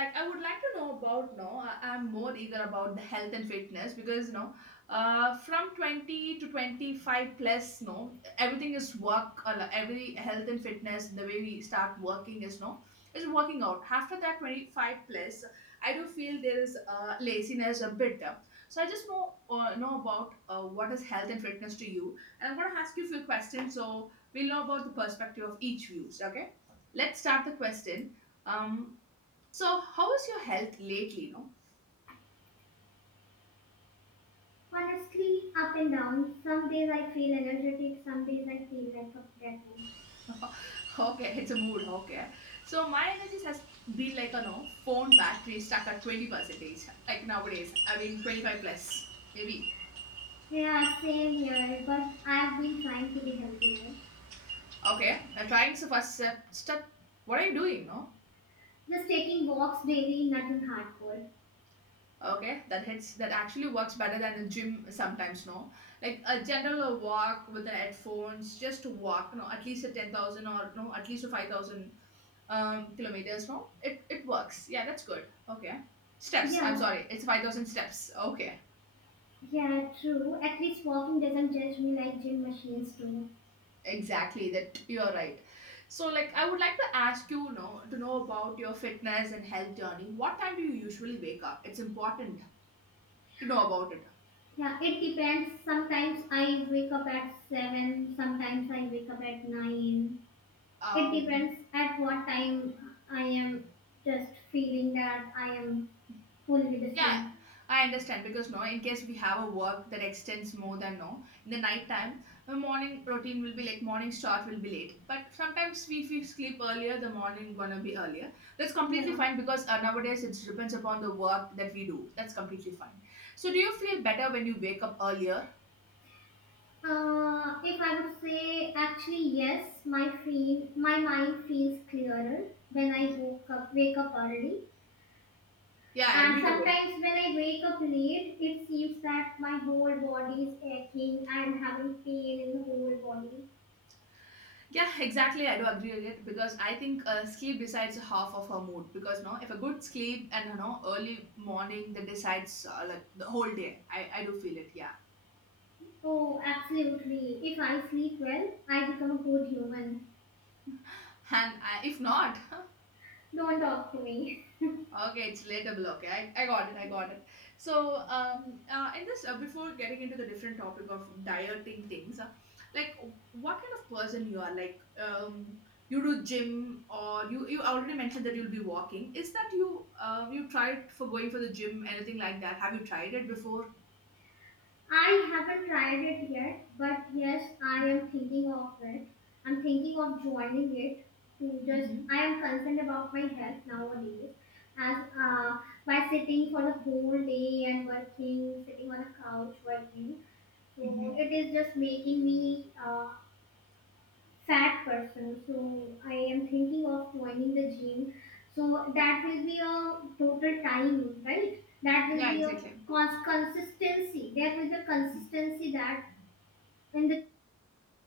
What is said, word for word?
Like, I would like to know about, no, I- I'm more eager about the health and fitness because, no, uh, from twenty to twenty-five plus, no, everything is work, uh, like every health and fitness, the way we start working is, no, is working out. After that twenty-five plus, I do feel there is uh, laziness a bit. uh, So I just know, uh, know about uh, what is health and fitness to you. And I'm going to ask you a few questions so we'll know about the perspective of each views, okay? Let's start the question. Um, so, how is your health lately? No, Honestly, up and down. Some days I feel energetic, some days I feel like a pregnant. okay, it's a mood. Okay, so my energy has been like a no phone battery stuck at twenty percentage. Like nowadays, I mean twenty-five plus, maybe. Yeah, same here, but I've been trying to be healthier. Okay, I'm trying. So first step, step. What are you doing? No. Just taking walks daily, nothing hardcore. Okay, that hits. That actually works better than the gym sometimes. No, like a general walk with the headphones, just to walk. No, at least a ten thousand or no, at least a five thousand um, kilometers. No, it it works. Yeah, that's good. Okay, steps. I'm Yeah, sorry, it's five thousand steps. Okay, yeah, true. At least walking doesn't judge me like gym machines do. exactly. That you're right. So, like, I would like to ask you, you know, to know about your fitness and health journey. What time do you usually wake up? It's important to know about it. Yeah, it depends. Sometimes I wake up at seven, sometimes I wake up at nine. It Um, depends at what time I am just feeling that I am full with the Yeah, strength. I understand because no, in case we have a work that extends more than no, in the night time, the morning routine will be like morning start will be late. But sometimes we, if we sleep earlier, the morning gonna be earlier. That's completely Yeah. fine because uh, nowadays it depends upon the work that we do. That's completely fine. So do you feel better when you wake up earlier? Uh, if I would say, actually, yes, my feel, my mind feels clearer when I woke up, wake up early. Yeah, I And agree to it. sometimes when I wake up late, it seems that my whole body is aching. I'm having pain in the whole body. Yeah, exactly. I do agree with it because I think uh, sleep decides half of her mood. Because no, if a good sleep and you know early morning that decides uh, like the whole day. I I do feel it. Yeah. Oh, absolutely. If I sleep well, I become a good human. And I, if not, Don't talk to me. okay, it's relatable. Okay, I, I got it. I got it. So um, uh, in this uh, before getting into the different topic of dieting things, uh, like what kind of person you are? Like um, you do gym or you you already mentioned that you'll be walking. Is that you um, you tried for going for the gym? Anything like that? Have you tried it before? I haven't tried it yet, but yes, I am thinking of it. I'm thinking of joining it to just. Mm-hmm. I am concerned about my health nowadays, as uh, by sitting for the whole day and working, sitting on a couch working. So Mm-hmm. it is just making me a fat person. So I am thinking of joining the gym. So that will be a total time, right? That will Yeah, be a exactly. cons- consistency. There will be a consistency that in the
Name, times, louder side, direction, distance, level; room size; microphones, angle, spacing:
voice 1, 0.0-12.8 13.1-24.1 24.3-26.5 26.9-28.1 28.5-28.9 29.5-31.5 40.3-49.0 49.3-49.7 52.0-52.1 54.4-56.9 57.3-58.1 62.2-71.9 72.5-75.8 76.2-78.6 83.8-92.5 93.4-94.1 100.8-101.4 106.1-106.2 107.0-125.5 133.0-133.1 135.9-136.7 144.1-155.0 160.7-162.7 164.9-172.3 172.6-175.6 175.9-183.8 191.7-192.1 200.8-201.2 212.1-212.7 215.1-215.2, right 1 dB, 30° right, 0.6 m, -35 dB
voice 2, 34.7-39.9 50.5-54.0 58.6-61.3 76.4-76.8 79.4-83.3 93.3-93.6 94.6-100.2 100.9-103.7 104.0-105.9 106.5-107.2 118.9-119.2 126.0-126.3 126.8-134.7 136.1-143.5 156.0-160.0 163.0-164.9 184.4-184.5 184.9-189.1 189.4-191.0 191.4-200.2 200.8-203.2 204.5-212.6 212.9-216.2 216.9-217.1, left 3 dB, 70° left, 0.6 m, -32 dB
sound 1, 39.8-55.7, right 3 dB, 75° right, 0.6 m, -37 dB
2.6 x 2.2 x 3.0 m
head